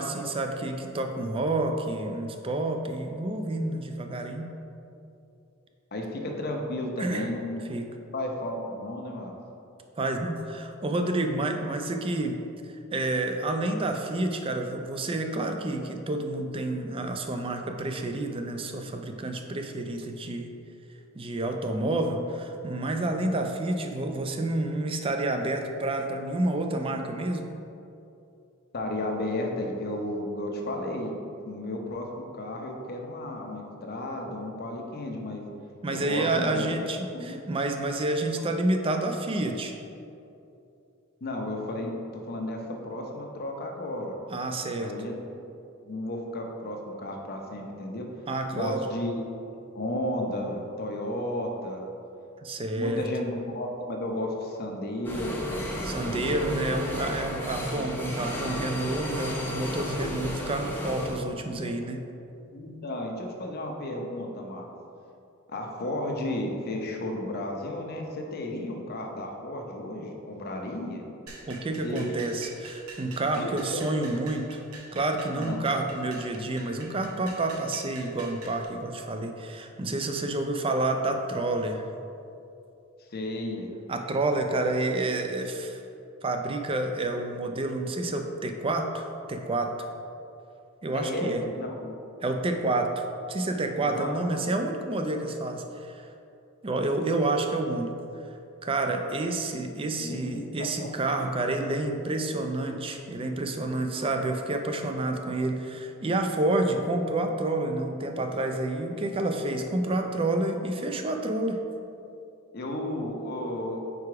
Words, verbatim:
assim, sabe, que, que toca um rock, uns pop, vou ouvindo devagarinho. Aí fica tranquilo também. Fica. Vai falta não, né, mano? Faz, né? Ô Rodrigo, mas, mas isso aqui, é, além da Fiat, cara, você, é claro que, que todo mundo tem a sua marca preferida, né, a sua fabricante preferida de, de automóvel, mas além da Fiat, você não, não estaria aberto para nenhuma outra marca mesmo? Estaria aberta, e eu, eu te falei, no meu próximo carro eu quero uma, uma Entrada, um Qualiquid, mas Mas aí igual a, a eu. gente, mas, mas aí a gente está limitado à Fiat. Não, eu falei, tô falando nessa próxima troca agora. Ah, certo. Aí não vou ficar com o próximo carro para sempre, entendeu? Ah, Gosto claro. de Honda, Toyota, muita Certo. gente não gosta, mas eu gosto de Sandero. Sandero, né? É um ca- é um carro bom, um carro com Renault, né? Os motores Renault ficaram top os últimos aí, né? Então, deixa eu te fazer uma pergunta, Marcos. A Ford fechou no Brasil, né? Você teria um carro da Ford hoje? Compraria? O que que Você, acontece? Um carro que eu sonho muito, claro que não um carro para o meu dia a dia, mas um carro para passeio, igual no parque, igual eu te falei. Não sei se você já ouviu falar da Troller. sei. A Troller, cara, é, é- é- fabrica é o modelo, não sei se é o T quatro, T quatro. Eu acho que É? é. Não. É o T quatro. Não sei se é T quatro, é o nome assim, é o único modelo que eles fazem. Eu, eu, eu acho que é o único. Cara, esse, esse, esse carro, cara, ele é impressionante. Ele é impressionante, sabe? Eu fiquei apaixonado com ele. E a Ford comprou a Troller, né, um tempo atrás aí. O que que ela fez? Comprou a Troller e fechou a Troller. Eu,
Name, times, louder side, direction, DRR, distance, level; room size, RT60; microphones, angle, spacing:
voice 1, 0.0-4.5 7.0-7.3 7.7-7.9 10.0-12.4 12.9-20.5 21.2-22.2 22.5-27.5 35.8-39.8 44.3-44.9 48.3-48.8 52.4-53.0 55.8-62.0 71.5-74.6 74.9-81.8 83.9-85.8 86.2-89.7 90.8-91.4 92.2-96.1 96.6-98.0 98.6-111.6, right 2 dB, 25° right, 5 dB, 0.4 m, -29 dB
voice 2, 5.9-7.6 8.1-9.3 21.8-22.0 28.7-31.1 31.4-35.4 35.9-36.6 37.0-37.4 41.2-41.9 42.2-44.1 44.8-45.3 45.9-48.1 48.5-49.2 49.7-51.9 52.7-55.5 56.1-56.5 57.6-58.0 60.0-60.1 61.6-61.7 62.5-64.7 65.5-71.0 71.8-72.0 73.3-73.8 75.4-75.6 79.1-79.3 83.1-83.7 90.9-92.0 93.8-94.2 100.0-100.4 100.8-101.3 112.5-113.8, left 1 dB, 45° left, 2 dB, 0.7 m, -33 dB
sound 1, 55.0-61.2, left 1 dB, 10° left, 0.7 m, -33 dB
sound 2, 71.3-78.6, right 3 dB, 85° right, 0.9 m, -46 dB
4.8 x 4.8 x 4.7 m, 2.7 s
head